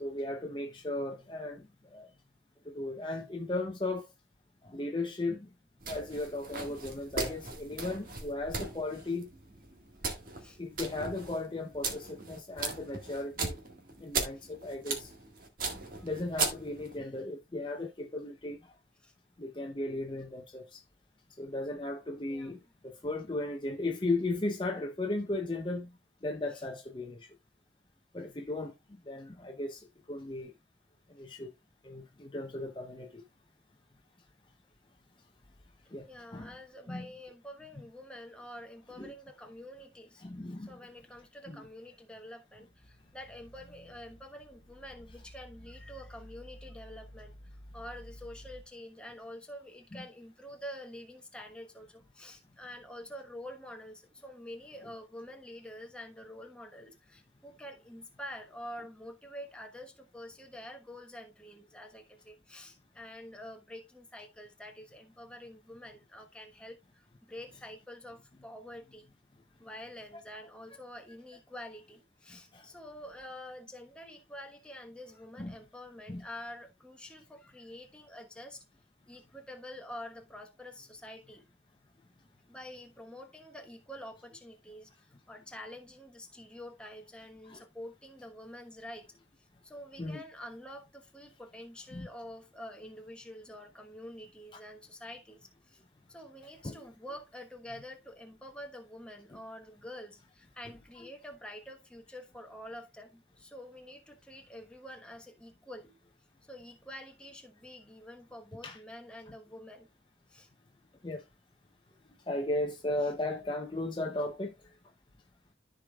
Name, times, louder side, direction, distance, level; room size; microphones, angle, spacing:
voice 1, 0.0-2.1 2.7-4.1 4.6-5.5 5.9-9.3 10.6-13.6 14.0-15.1 16.0-18.7 19.4-20.8 21.4-25.9 26.2-27.3 28.1-28.7 29.1-30.5 31.1-31.5 31.8-33.2 35.9-36.5 36.9-37.1 39.0-39.1 40.2-40.8 41.5-41.6 49.9-50.0 72.5-72.7 75.4-75.6 76.1-76.2 87.4-87.6 90.0-90.2 91.9-92.1 94.5-94.6 96.6-96.8 108.6-108.8 111.0-111.2 112.3-114.5, left 2 dB, 25° left, 0.6 m, -36 dB
sound 1, 5.8-17.0, right 4 dB, 50° right, 1.8 m, -38 dB
voice 2, 36.1-69.1 69.6-78.6 79.1-81.4 82.5-95.8 96.1-106.0 106.4-109.9 110.3-110.5 113.0-113.1, left 1 dB, 5° left, 1.1 m, -47 dB
sound 2, 42.6-48.7, equal, 70° left, 1.2 m, -52 dB
14.0 x 4.8 x 2.3 m
head